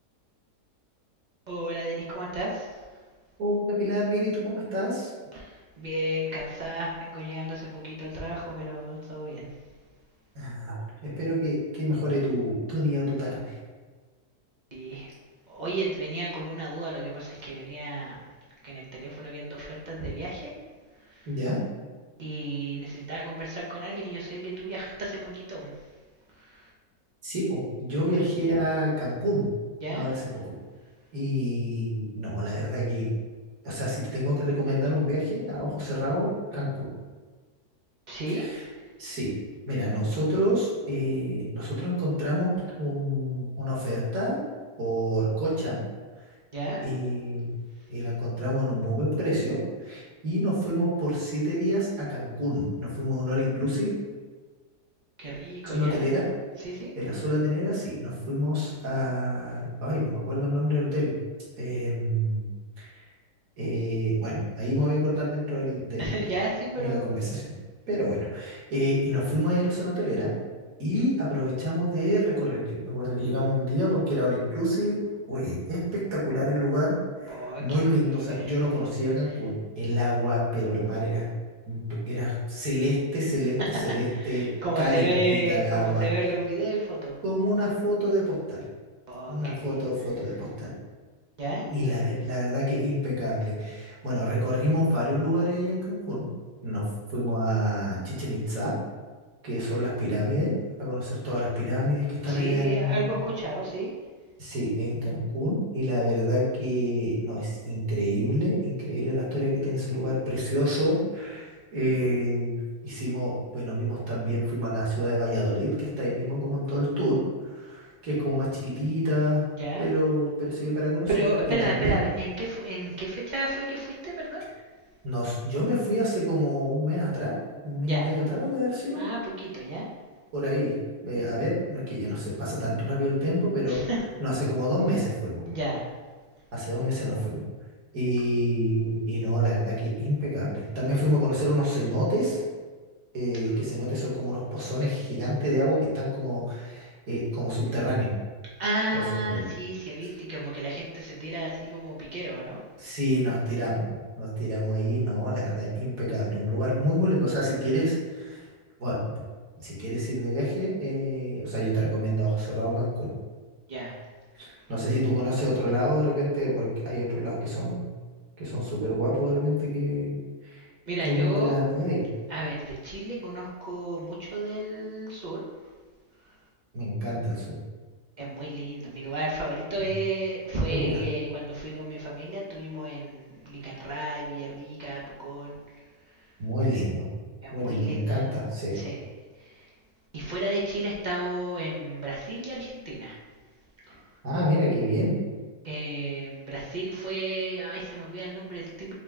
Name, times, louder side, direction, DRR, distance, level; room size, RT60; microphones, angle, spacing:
voice 1, 1.5-2.7 5.3-9.5 14.7-15.1 15.5-18.2 18.6-20.5 21.1-21.3 22.2-25.7 26.4-26.7 28.0-28.2 29.8-30.0 38.1-38.5 46.5-46.9 55.2-56.1 56.6-56.9 66.0-67.1 77.3-77.8 78.3-78.4 84.1-87.1 89.1-89.8 91.4-91.7 102.2-103.9 119.6-119.9 121.1-124.4 127.9-128.1 128.9-129.8 133.7-134.0 135.5-135.9 148.6-152.6 163.7-164.0 170.9-171.5 172.3-175.4 178.2-185.5 187.4-188.3 188.7-189.0 189.4-189.5 190.1-193.2 195.6-198.9, right 1 dB, 45° right, -5 dB, 0.6 m, -32 dB
voice 2, 3.4-5.1 10.4-10.7 11.0-13.5 21.3-21.6 27.2-29.5 29.9-30.5 31.1-33.1 33.6-36.8 38.3-38.6 39.0-39.3 39.7-42.5 42.8-44.4 44.8-45.8 46.8-47.5 47.9-53.9 55.7-56.2 57.0-61.1 61.6-62.5 62.8-63.0 63.6-66.2 66.8-67.4 67.9-70.3 70.8-75.0 75.3-81.3 81.7-84.5 84.8-86.1 87.2-88.6 89.3-90.7 91.7-96.3 96.6-96.8 97.1-98.7 99.4-100.5 100.8-103.1 104.4-119.4 119.8-122.0 125.0-127.3 127.6-129.0 130.3-130.7 131.0-133.8 134.2-135.4 136.5-137.4 137.9-142.4 143.1-148.1 148.9-149.5 152.8-153.8 154.2-158.4 158.8-159.2 159.6-163.1 164.3-167.8 168.4-170.6 171.0-172.1 176.7-177.6 179.8-179.9 180.7-181.0 186.4-187.1 187.5-188.7 194.2-195.2, equal, 60° right, -7 dB, 1.8 m, -27 dB
4.8 x 2.2 x 3.5 m, 1.4 s
omnidirectional pair, 1.7 m